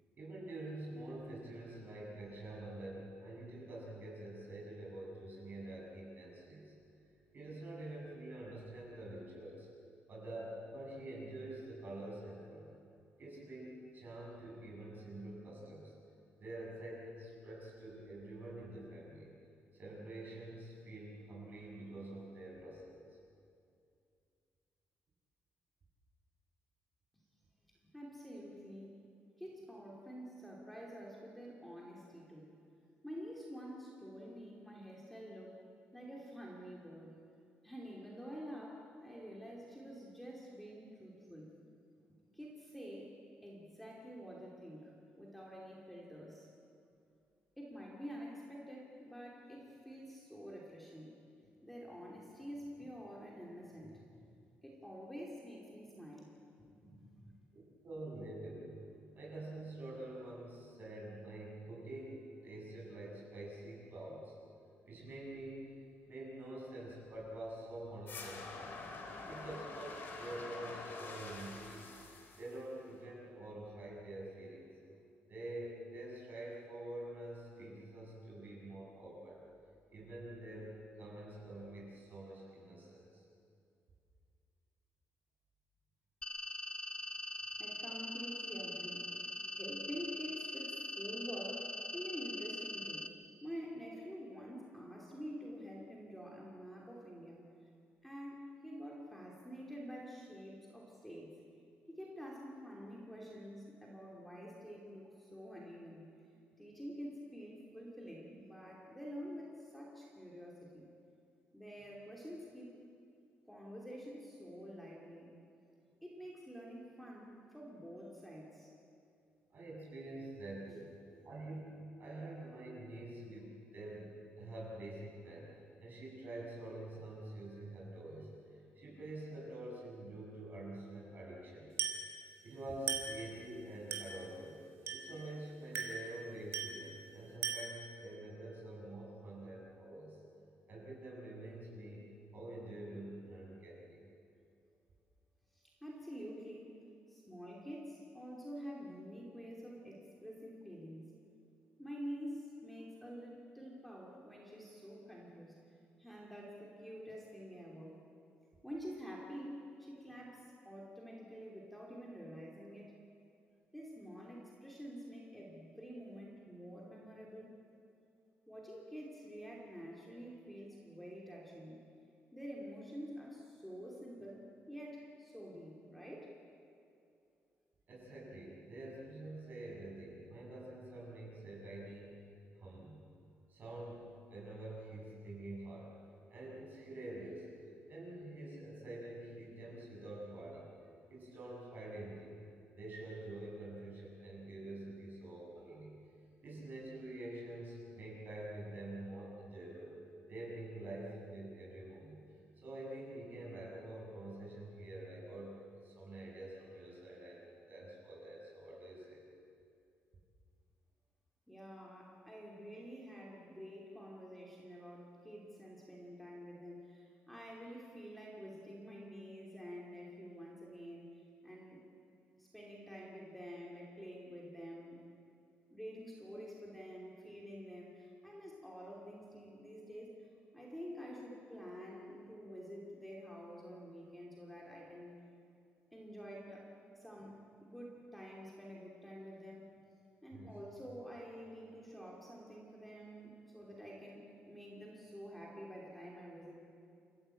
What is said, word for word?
Even during small festivals like Raksha Bandhan, my little cousin gets excited about choosing a Rakhi in ten states. He does not even fully understand the rituals, but, the, but he enjoys the colors and fun. Kids bring charm to even simple customs. Their excitement spreads to everyone in the family. Celebrations feel complete because of their presence. Absolutely. Kids often surprise us with their honesty too. My niece once told me my hairstyle looked like a funny bird. And even though I laughed, I realized she was just being truthful. Kids say exactly what they think without any filters. It might be unexpected, but it feels so refreshing. Their honesty is pure and innocent. It always makes me smile. So relatable. My cousin's daughter once said my cooking tasted like spicy clouds, which made me made no sense but was so wholesome. If customers were so easy, they don't pretend or hide their feelings. They, their straightforwardness teaches us to be more open. Even their comments come with so much innocence. I completely agree. Helping kids with schoolwork can be interesting too. My nephew once asked me to help him draw a map of India, and he got fascinated by the shapes of states. He kept asking funny questions about why state looks so uneven. Teaching kids feels fulfilling, but they learn with such curiosity. Their questions keep conversations so lively. It makes learning fun for both sides. I experienced that too. I helped, I helped my niece with their, her basic math, and she tried solving sums using her toys. She placed her dolls in group to understand addition. It was creative and adorable. Kids always find their own way to learn, and sometimes their methods are more fun than ours. Helping them reminds me how enjoyable learning can be. Absolutely. Small kids also have unique ways of expressing feelings. My niece makes a little pout when she's so confused, and that's the cutest thing ever. When she's happy, she claps automatically without even realizing it. These small expressions make every moment more memorable. Watching kids react naturally feels very touching. Their emotions are so simple yet so deep, right? Exactly. Their expressions say everything. My cousin's son makes a tiny hum sound whenever he's thinking hard, and it's hilarious. When he's excited, he jumps without warning. Kids don't hide anything. They show joy, confusion, and curiosity so openly. These natural reactions make time with them more enjoyable. They bring life into every moment. So I think we can wrap up our conversation here. I got so many ideas from your side, and thanks for that. So what do you say? Yeah, I really had a great conversation about kids and spending time with them. I really feel like visiting my niece and nephew once again and spending time with them and playing with them, reading stories for them, feeding them. I miss all of these te- these days. I think I should plan to visit their house on weekend so that I can enjoy t- some good time, spend a good time with them. And Yes. also, I need to shop something for them so that I can make them so happy by the time I visit.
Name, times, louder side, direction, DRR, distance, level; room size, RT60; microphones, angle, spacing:
voice 1, 0.2-6.7 7.3-9.7 10.1-12.7 13.2-15.9 16.4-19.3 19.7-23.0 57.5-58.8 59.1-64.3 64.9-65.8 66.1-68.8 69.3-71.9 72.4-74.7 75.3-79.4 79.9-83.2 119.5-120.9 121.2-125.5 125.8-128.3 128.8-131.7 132.4-134.6 134.9-140.2 140.7-142.1 142.3-144.0 177.9-182.3 182.6-183.0 183.5-185.9 186.3-187.5 187.9-190.7 191.1-192.4 192.8-196.0 196.4-199.9 200.3-202.2 202.6-209.2 240.3-240.6, right 1 dB, 45° right, -3 dB, 7.5 m, -47 dB
voice 2, 27.9-29.0 29.4-32.5 33.0-35.5 35.9-37.1 37.6-41.5 42.3-43.1 43.4-46.5 47.6-51.1 51.5-54.2 54.6-56.3 56.6-57.3 87.6-93.1 93.4-97.4 98.0-101.3 101.9-106.1 106.6-110.9 111.5-112.7 113.5-115.3 116.0-118.7 145.5-146.7 147.1-151.1 151.8-155.5 156.0-158.0 158.6-162.9 163.7-167.5 168.5-171.8 172.3-174.4 174.7-176.3 211.5-221.1 221.4-221.8 222.4-225.0 225.7-230.3 230.5-235.1 235.9-239.7 240.2-246.5, equal, ahead, -3 dB, 2.8 m, -48 dB
sound 1, 68.0-73.1, left 3 dB, 45° left, 4.0 m, -47 dB
sound 2, 86.2-93.1, left 2 dB, 25° left, 1.3 m, -43 dB
Glass, 131.8-132.1 132.9-133.2 133.9-134.2 134.9-135.2 135.7-136.1 136.5-136.9 137.4-137.8, right 7 dB, 70° right, 3.5 m, -38 dB
29.0 x 15.0 x 9.1 m, 2.4 s
cardioid pair, 160°, 5 cm